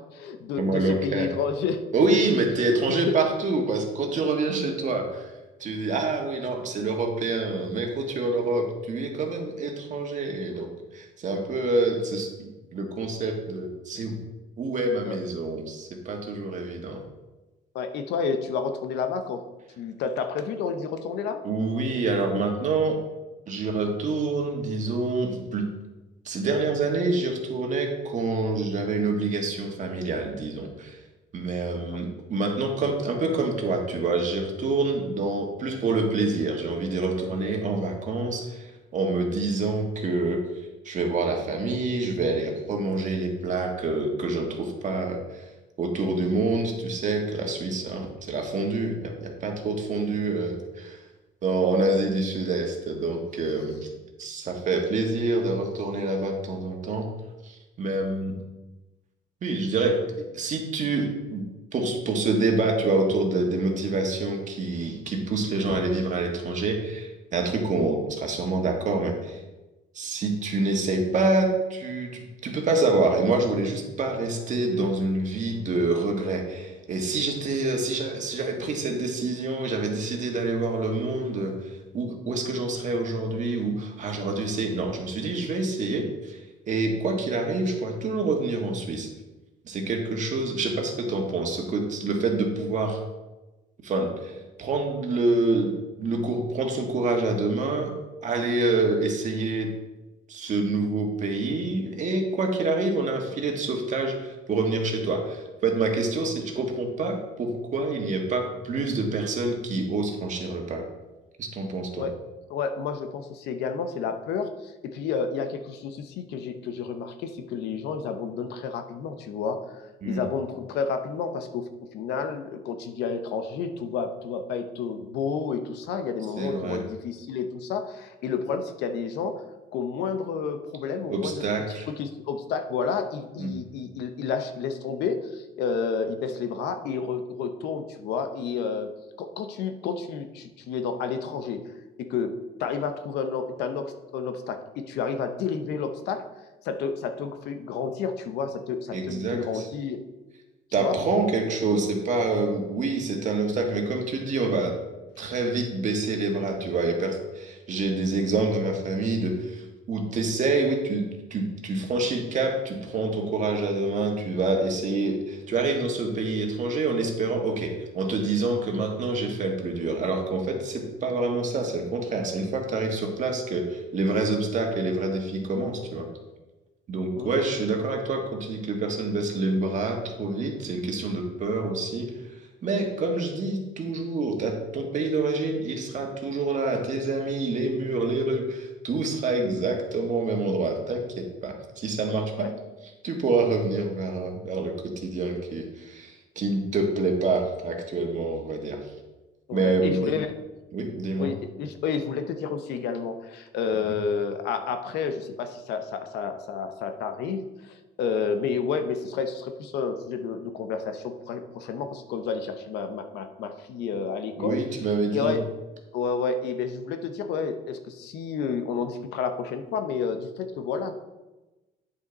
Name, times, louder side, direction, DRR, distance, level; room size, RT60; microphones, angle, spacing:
voice 1, 0.0-1.8 2.7-3.2 15.0-15.2 17.7-19.4 19.8-21.4 31.9-32.0 112.0-112.2 112.5-129.4 129.7-131.4 132.0-138.9 139.2-141.7 142.0-142.3 142.6-146.2 146.6-150.0 150.8-151.0 177.2-177.3 192.4-192.5 199.5-200.3 201.2-214.6 215.1-215.4 215.9-221.0, left 6 dB, 80° left, 9 dB, 0.8 m, -30 dB
voice 2, 0.6-1.3 1.9-5.2 5.6-14.2 14.6-17.0 21.4-23.0 23.5-25.7 26.2-31.0 31.3-40.4 40.8-45.4 45.8-51.0 51.4-53.8 54.2-57.1 57.4-58.4 59.4-69.4 69.9-86.4 86.7-89.1 89.7-93.0 93.8-94.3 94.6-97.9 98.2-99.7 100.3-110.8 111.4-112.0 120.0-120.2 126.4-126.8 131.1-131.9 133.4-133.6 148.9-149.7 150.7-154.8 155.2-176.1 176.9-182.1 182.6-192.5 193.0-198.8 199.5-200.1 200.7-201.3 214.4-215.4, right 3 dB, 45° right, 3 dB, 1.6 m, -27 dB
9.4 x 5.7 x 4.0 m, 1.1 s
cardioid pair, 110°, 17 cm